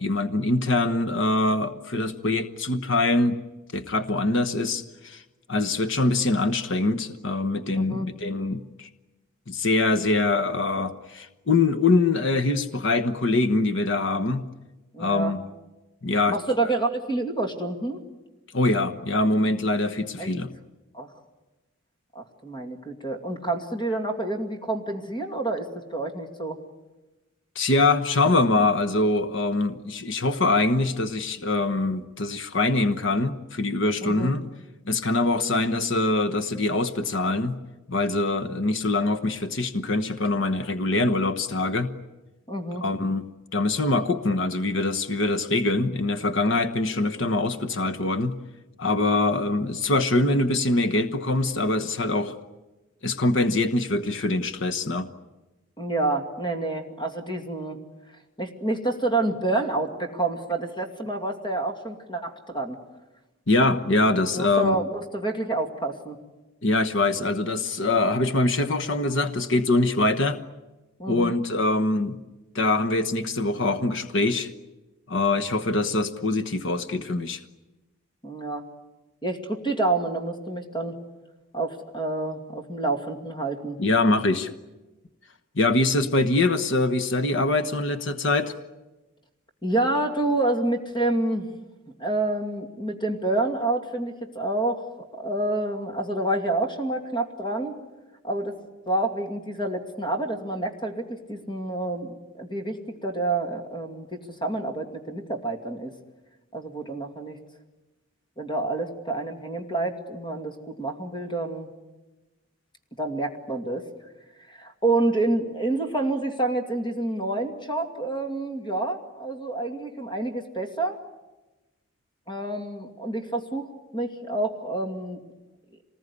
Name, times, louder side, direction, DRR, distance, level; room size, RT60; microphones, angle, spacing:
voice 1, 0.0-3.4 3.7-5.2 5.5-8.9 9.5-14.4 15.0-15.4 16.0-16.4 18.5-20.5 27.5-34.4 34.8-37.6 37.9-41.9 42.8-43.3 43.5-48.4 48.8-52.4 53.0-55.1 63.5-64.7 66.6-70.4 71.1-72.2 72.5-74.5 75.1-77.4 83.8-84.5 85.6-88.5, left 2 dB, 60° left, 9 dB, 1.1 m, -23 dB
voice 2, 7.7-8.1 14.9-15.3 16.3-18.0 20.2-20.3 20.9-21.1 22.1-26.6 34.0-34.3 42.5-42.8 55.8-57.8 58.4-62.8 64.3-66.2 71.0-71.3 78.2-78.6 79.2-81.0 81.5-83.8 89.6-91.5 92.0-94.8 95.1-97.8 98.2-98.6 98.9-104.1 104.4-105.9 106.5-107.4 108.4-111.7 113.0-113.9 114.5-121.0 122.3-125.2, right 2 dB, 20° left, 4 dB, 2.4 m, -28 dB
26.5 x 20.0 x 9.8 m, 1.1 s
head